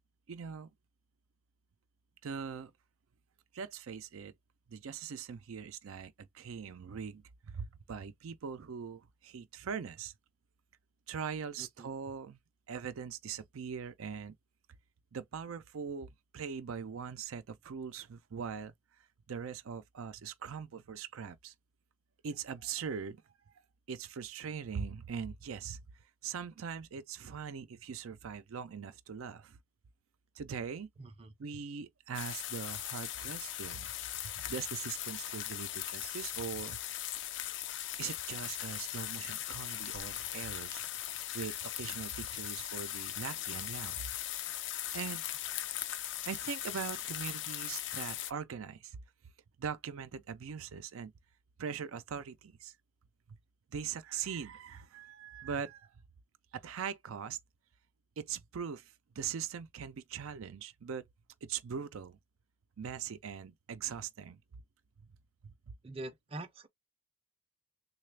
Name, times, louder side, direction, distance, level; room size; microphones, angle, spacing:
voice 1, 0.3-0.7 2.2-2.7 3.5-4.3 4.7-10.1 11.1-12.4 12.7-14.3 15.1-18.7 19.3-21.5 22.2-23.2 23.9-25.8 26.2-29.6 30.4-30.9 31.4-33.9 34.4-36.8 38.0-44.0 44.9-45.2 46.3-49.0 49.6-51.1 51.6-52.7 53.3-53.4 53.7-55.9 56.5-57.4 58.2-61.0 61.4-62.2 62.8-64.4 65.4-65.7, right 6 dB, 90° right, 0.5 m, -41 dB
voice 2, 11.6-11.9 31.0-31.3 65.8-66.7, right 2 dB, 25° right, 0.4 m, -44 dB
sound 1, 32.1-48.3, left 12 dB, 60° left, 0.4 m, -39 dB
3.3 x 2.3 x 3.2 m
head